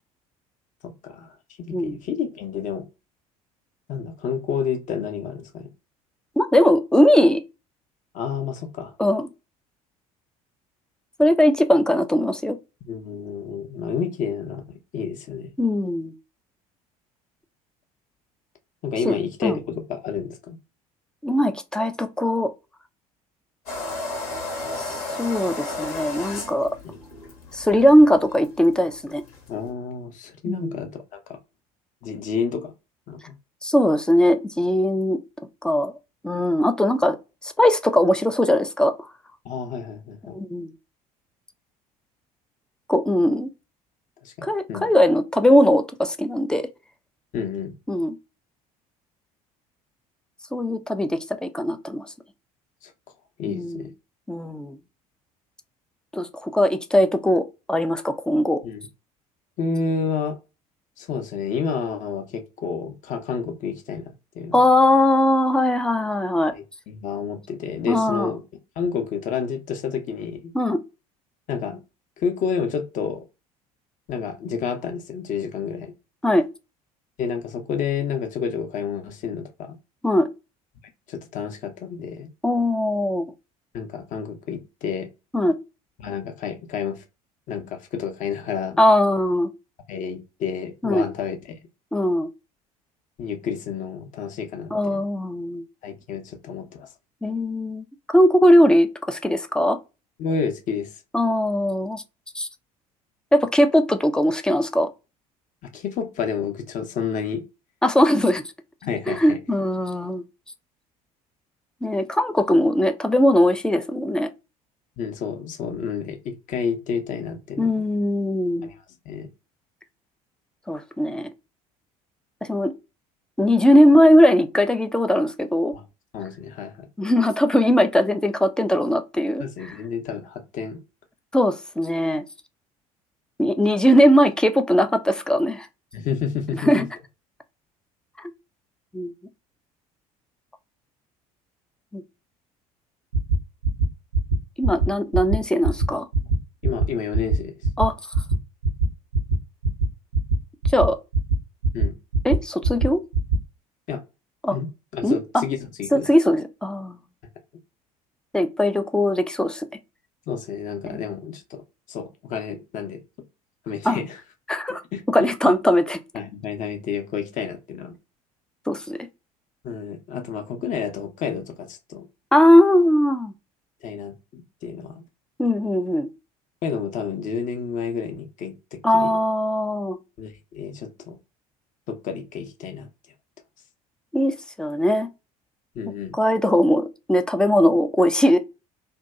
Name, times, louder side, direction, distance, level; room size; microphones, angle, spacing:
voice 1, 0.8-1.3 1.6-2.9 3.9-5.7 8.1-8.9 12.8-15.5 18.8-20.6 26.8-27.0 29.5-31.4 32.0-32.7 33.1-33.3 39.4-40.4 44.2-44.9 47.3-47.7 52.8-52.9 53.4-53.9 58.6-58.9 59.6-60.4 61.0-64.6 66.5-68.4 68.8-70.5 71.5-71.8 72.2-73.2 74.1-75.9 77.2-79.8 81.1-82.3 83.7-85.1 86.0-87.0 87.5-88.8 89.9-91.4 93.2-95.0 95.8-96.9 100.2-100.9 105.6-107.4 108.8-109.4 115.0-117.8 118.6-118.8 119.1-119.3 125.7-125.8 126.1-126.9 129.4-130.8 135.9-136.7 146.6-147.5 151.7-152.0 153.9-154.0 154.5-156.1 160.3-161.6 161.9-163.0 163.7-164.2 164.9-165.6 166.1-168.0 169.6-172.0 173.8-175.0 176.6-179.2 180.2-181.2 181.9-182.9 185.7-186.2, left 6 dB, 40° left, 0.6 m, -30 dB
voice 2, 6.4-7.4 9.0-9.3 11.2-12.6 15.6-16.1 19.0-19.1 19.4-19.6 21.2-22.5 24.8-26.7 27.5-29.2 30.5-30.7 33.6-35.2 35.6-35.9 36.2-37.2 37.4-38.9 40.3-40.7 42.9-43.5 44.4-46.6 47.9-48.1 50.5-52.1 53.5-53.9 54.3-54.8 56.1-58.6 64.5-66.5 67.9-68.3 70.5-70.8 76.2-76.4 80.0-80.3 82.4-83.3 85.3-85.6 88.8-89.5 90.8-91.0 91.9-92.3 94.7-95.6 97.2-97.8 98.1-99.8 101.1-102.0 102.4-102.5 103.3-104.9 107.8-108.4 109.1-110.2 111.8-114.3 117.6-118.7 120.7-121.3 122.5-122.7 123.4-125.7 127.0-129.7 131.3-132.2 133.4-135.7 136.7-136.8 138.9-139.1 141.9-142.0 144.6-146.1 147.8-147.9 150.7-151.0 152.2-153.0 154.4-154.6 155.0-155.1 155.9-157.0 158.3-159.7 160.9-161.0 163.8-164.0 164.5-164.8 165.1-166.0 168.7-169.0 172.3-173.3 175.4-176.1 178.8-180.0 184.1-185.1 186.1-188.4, left 1 dB, 5° left, 0.3 m, -19 dB
sound 1, 23.7-29.7, left 2 dB, 75° left, 0.9 m, -33 dB
sound 2, 143.1-143.4 143.6-143.9 144.1-144.4 144.6-144.9 145.1-145.4 145.6-145.9 146.1-146.4 146.6-146.8 147.1-147.4 147.6-147.8 148.1-148.4 148.6-148.9 149.1-149.4 149.6-149.9 150.1-150.4 150.6-150.9 151.1-151.4 151.6-151.9 152.1-152.4 152.6-152.9 153.1-153.4, right 3 dB, 80° right, 0.5 m, -20 dB
2.7 x 2.2 x 2.3 m
figure-of-eight pair, 60°, 19 cm